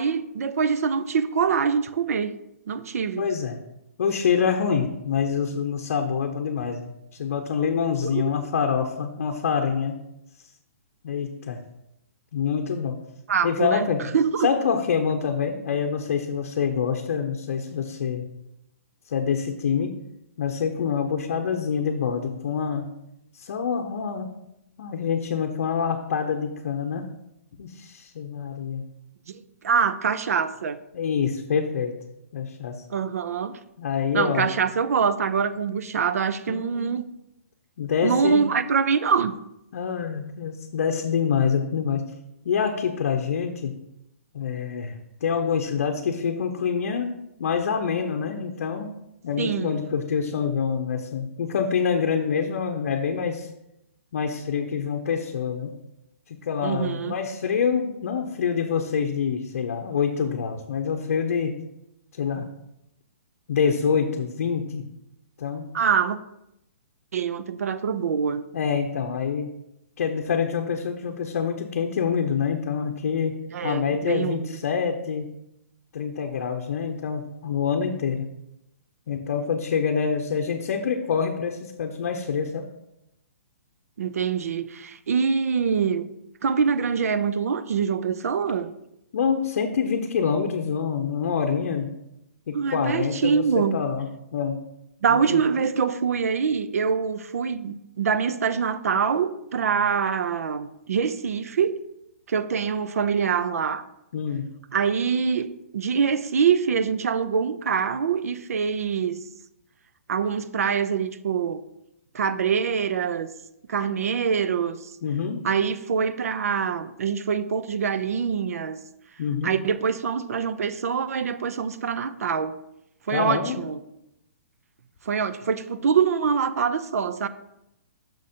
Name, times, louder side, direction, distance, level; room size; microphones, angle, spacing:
voice 1, 0.0-2.4 2.7-3.3 8.0-8.2 13.3-13.9 14.1-14.5 29.3-30.8 32.9-33.6 34.1-37.1 38.0-39.4 49.4-49.8 56.6-57.2 65.7-66.2 67.1-68.4 73.5-74.5 84.0-86.1 86.4-88.7 92.5-93.8 95.0-101.8 102.3-103.8 104.7-109.2 110.1-111.6 112.1-113.3 113.7-114.9 115.4-118.8 119.4-122.6 123.1-123.8 125.1-127.3, right 6 dB, 75° right, 0.5 m, -24 dB
voice 2, 3.2-3.6 4.0-9.9 11.0-11.6 12.3-13.0 13.4-14.1 14.4-18.3 19.1-20.0 20.4-22.9 23.3-24.3 24.8-27.1 27.6-28.9 30.9-32.0 32.3-32.8 33.8-34.5 36.5-37.0 37.8-38.4 39.7-42.0 42.4-43.8 44.3-45.0 45.2-47.1 47.4-48.9 49.2-53.5 54.1-55.8 56.3-61.6 62.2-62.5 63.5-64.9 65.4-65.7 68.5-69.5 70.0-75.4 75.9-78.3 79.1-82.7 89.1-91.9 92.5-94.6 95.1-95.4 104.1-104.5 115.0-115.4 119.2-119.5 123.1-123.6, left 6 dB, 55° left, 0.7 m, -26 dB
6.3 x 4.9 x 4.2 m
hypercardioid pair, 170°, 8 cm